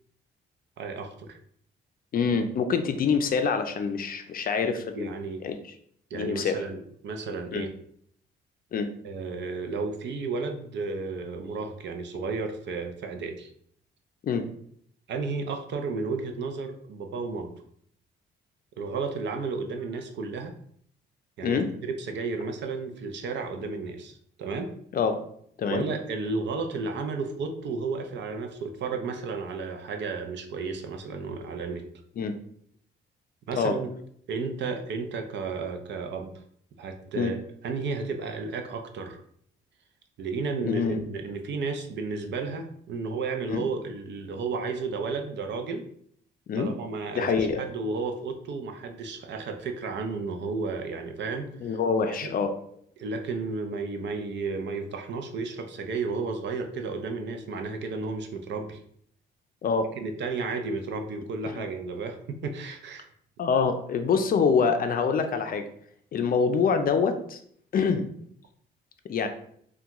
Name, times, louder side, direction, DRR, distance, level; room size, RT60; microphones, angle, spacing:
voice 1, 0.8-1.4 4.9-5.4 6.1-6.8 7.0-7.7 9.0-13.5 15.1-17.5 18.8-20.5 21.4-24.7 25.7-31.8 33.5-33.9 34.3-36.3 36.8-37.4 37.6-39.2 40.2-45.8 46.5-51.7 52.1-52.3 53.0-58.8 60.0-63.1, right 4 dB, 65° right, 5 dB, 0.6 m, -33 dB
voice 2, 2.1-5.1 5.4-5.7 6.1-6.6 7.5-7.6 8.7-8.9 14.2-14.5 21.4-21.7 24.9-25.2 25.6-25.9 32.2-32.4 33.5-33.8 37.1-37.4 40.6-41.2 43.5-43.7 46.5-46.8 47.1-47.6 51.6-52.5 59.6-59.9 61.4-61.6 63.4-65.7 66.1-67.4 67.7-68.1 69.0-69.3, left 5 dB, 45° left, 7 dB, 0.4 m, -25 dB
3.4 x 2.3 x 2.9 m, 0.64 s
cardioid pair, 90°, 20 cm